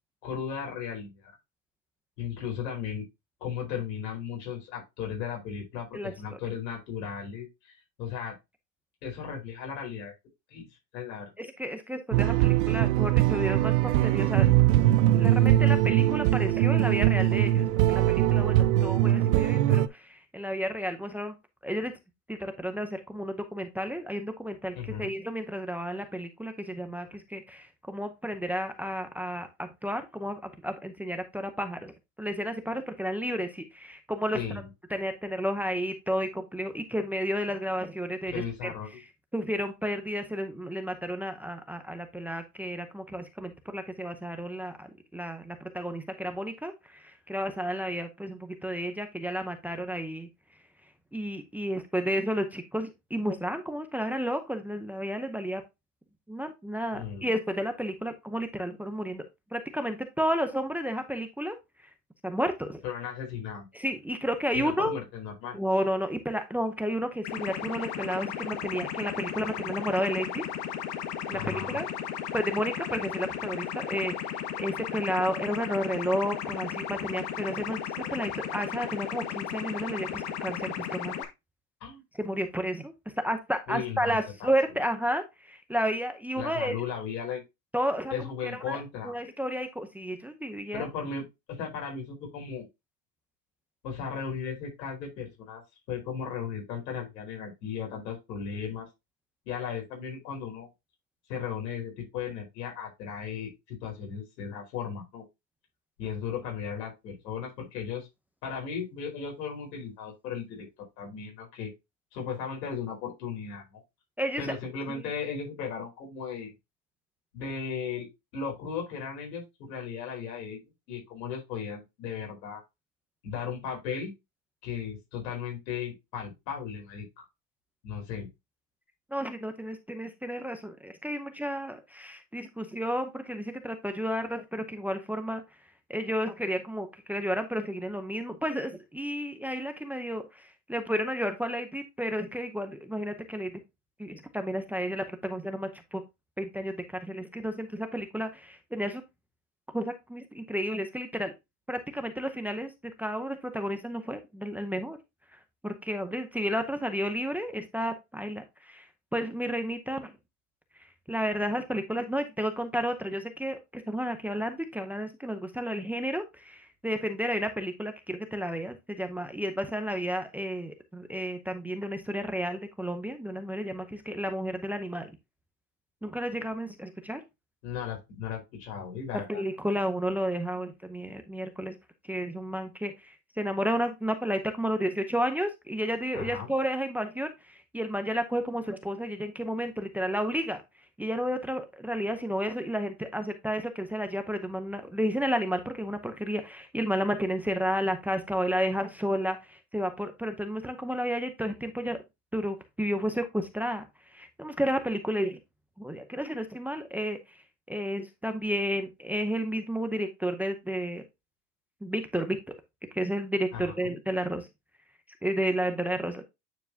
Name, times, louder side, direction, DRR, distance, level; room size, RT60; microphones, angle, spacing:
voice 1, 0.2-1.4 2.2-3.0 3.4-8.4 9.0-10.1 10.5-10.6 10.9-11.3 24.7-25.1 34.3-34.7 38.3-38.9 56.9-57.3 62.8-63.7 64.5-65.6 71.3-71.8 81.8-82.0 83.7-84.5 86.4-87.4 88.1-89.1 90.7-92.7 93.8-95.6 95.9-98.9 99.5-100.7 101.3-105.2 106.0-108.1 108.4-110.7 111.0-111.7 112.1-113.8 114.4-116.5 117.3-118.1 118.3-120.6 120.9-122.6 123.2-124.1 124.6-127.3 127.8-128.3 177.6-179.4 186.1-186.5 213.5-213.9, left 7 dB, 90° left, 0 dB, 4.4 m, -36 dB
voice 2, 11.4-14.5 15.1-21.4 21.6-21.9 22.3-31.9 32.2-34.4 34.9-38.7 39.3-50.3 51.1-55.6 56.3-59.2 59.5-61.6 62.2-62.8 63.7-65.0 65.5-70.4 71.3-71.9 72.3-81.2 82.2-86.7 87.7-88.3 88.7-90.9 114.2-114.5 114.9-115.0 129.1-135.4 135.9-143.5 144.0-146.0 146.4-149.0 149.7-151.3 151.7-152.7 153.0-155.0 155.6-158.8 159.1-160.1 161.1-175.1 176.0-177.2 179.3-181.8 182.1-190.6 191.0-202.0 202.3-203.8 204.1-205.4 205.8-207.2 207.7-211.0 211.8-212.4 212.9-214.5 215.2-216.2, equal, 5° right, 7 dB, 0.6 m, -32 dB
sound 1, 12.1-19.9, right 14 dB, 70° right, 0.8 m, -22 dB
sound 2, 67.2-81.2, left 9 dB, 65° left, 1.8 m, -35 dB
9.3 x 4.6 x 2.7 m, 0.22 s
supercardioid pair, 140°, 49 cm